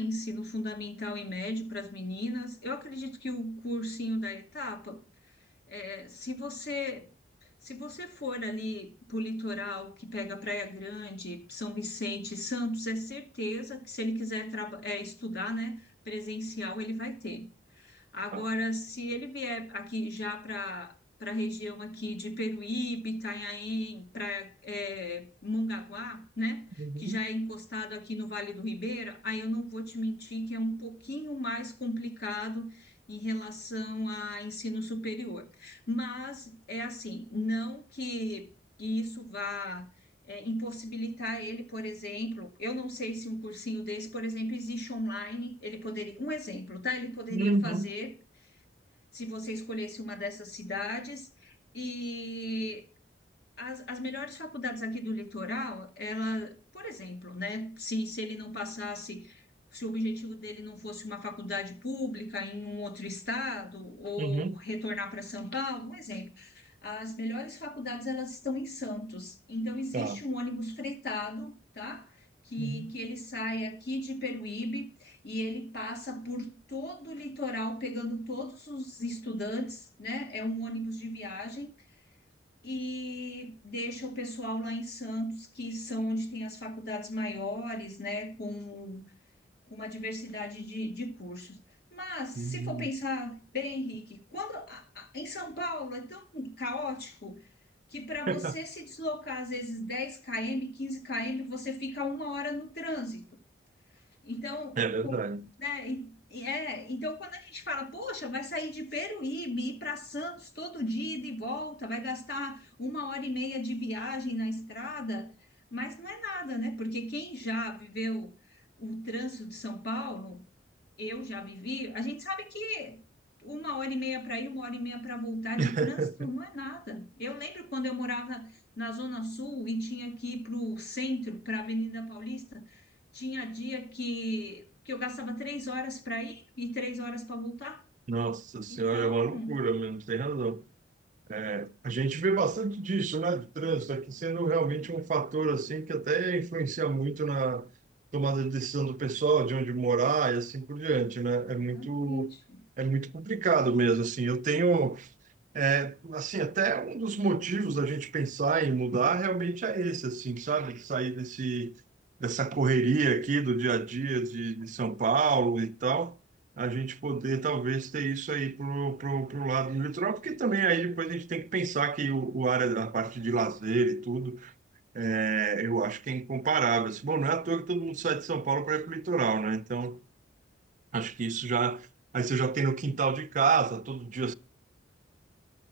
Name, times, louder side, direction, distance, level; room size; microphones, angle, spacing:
voice 1, 0.0-5.0 5.7-7.1 7.6-17.5 17.8-20.9 21.2-38.5 38.8-39.9 40.3-48.1 49.1-52.8 53.6-59.4 59.7-72.1 72.4-81.7 82.6-89.0 89.7-91.6 91.9-97.4 97.9-103.2 104.2-105.2 105.6-115.3 115.7-120.4 121.0-123.0 123.4-132.8 133.1-137.8 138.7-139.6 151.5-152.6, left 1 dB, 60° left, 2.4 m, -36 dB
voice 2, 26.8-27.2 47.3-47.9 64.2-64.5 69.9-70.2 72.6-72.9 92.4-92.9 98.3-98.5 104.8-105.5 125.6-126.1 138.1-140.6 141.3-147.7 148.1-152.3 152.8-155.1 155.5-161.7 162.2-166.1 166.6-174.5 174.9-180.0 180.9-181.9 182.1-184.3, right 4 dB, 45° right, 0.4 m, -29 dB
12.5 x 6.9 x 6.0 m
head